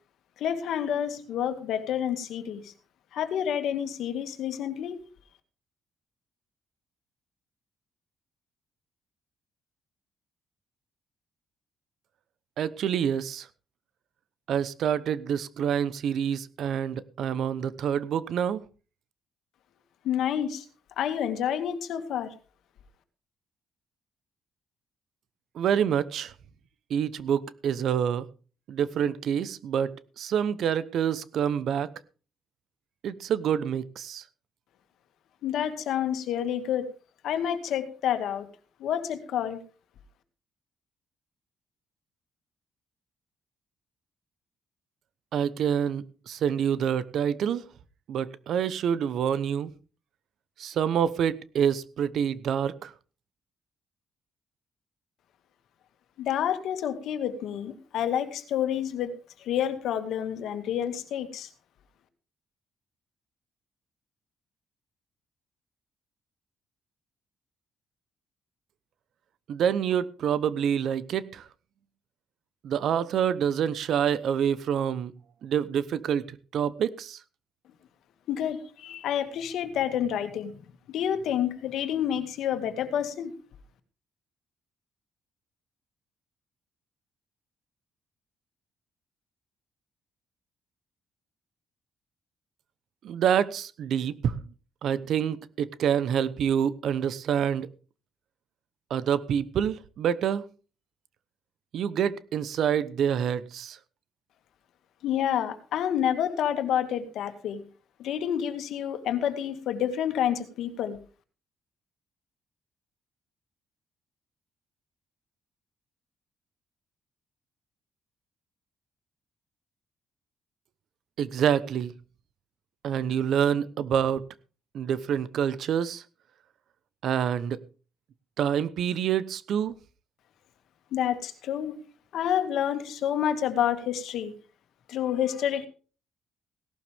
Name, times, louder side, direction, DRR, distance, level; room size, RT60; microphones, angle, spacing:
voice 1, 0.4-2.7 3.1-5.0 20.0-20.7 21.0-22.3 35.4-36.9 37.2-38.5 38.8-39.6 56.2-61.5 78.3-80.6 80.9-83.3 105.0-107.6 108.0-111.0 130.9-131.8 132.1-134.3 134.9-135.7, left 9 dB, 80° left, 8 dB, 2.1 m, -29 dB
voice 2, 12.6-13.5 14.5-18.6 25.5-26.3 26.9-28.3 28.7-31.9 33.0-34.2 45.3-47.6 48.1-49.7 50.6-52.9 69.5-71.5 72.6-75.1 75.4-77.2 93.0-94.3 94.8-97.7 98.9-100.4 101.7-103.8 121.2-121.9 122.8-124.2 124.7-126.0 127.0-127.6 128.4-129.8, right 8 dB, 70° right, 17 dB, 0.9 m, -27 dB
17.5 x 12.0 x 3.5 m, 0.36 s
cardioid pair, 90°, 0 cm